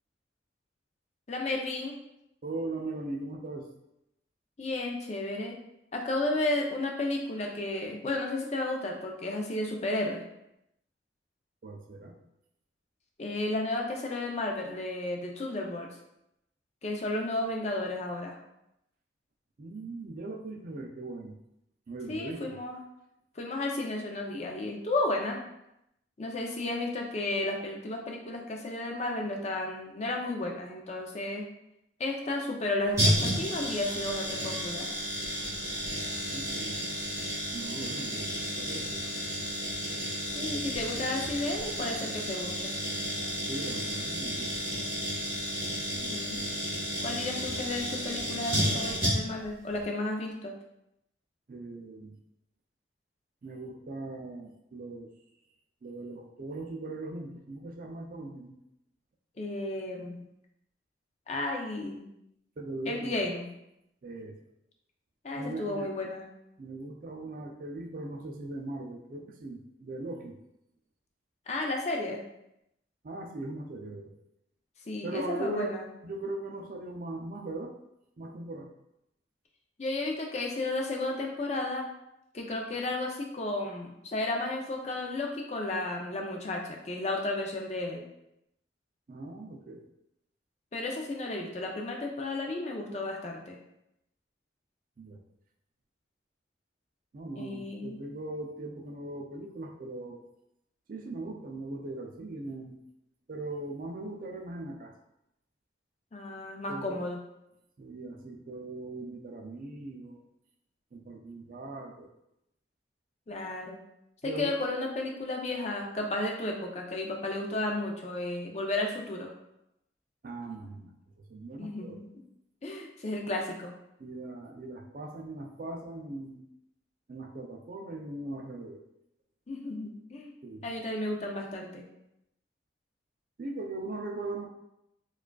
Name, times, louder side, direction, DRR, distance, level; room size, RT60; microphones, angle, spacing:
voice 1, 1.3-2.0 4.6-5.6 5.9-10.2 13.2-15.9 16.8-18.4 22.1-22.8 23.4-25.4 26.2-31.5 32.0-34.9 40.3-42.7 45.9-46.4 47.0-50.5 59.4-60.3 61.3-62.0 62.9-63.5 65.2-66.2 71.5-72.2 74.9-75.8 79.8-81.9 82.3-88.0 90.7-93.6 97.4-98.0 106.1-107.2 113.3-113.8 114.2-119.3 121.6-122.1 122.6-123.7 129.5-130.3 130.6-131.8, left 2 dB, 35° left, 1 dB, 0.4 m, -33 dB
voice 2, 2.4-3.7 11.6-12.1 19.6-21.4 21.9-22.6 36.3-36.8 37.5-39.0 43.5-44.5 51.5-52.2 53.4-55.1 55.8-58.6 62.6-63.2 64.0-64.4 65.4-65.9 66.6-70.4 73.0-74.1 75.0-77.8 78.2-78.7 89.1-89.8 95.0-95.2 97.1-100.2 100.9-102.8 103.3-104.9 106.7-107.0 107.8-110.2 110.9-112.1 114.2-114.5 120.2-122.0 124.0-126.4 127.1-128.8 130.4-130.8 133.4-134.5, right 2 dB, 45° right, 2 dB, 0.4 m, -39 dB
sound 1, 33.0-49.5 49.7-49.8, equal, 15° right, 1.1 m, -32 dB
4.7 x 2.3 x 2.2 m, 0.83 s
head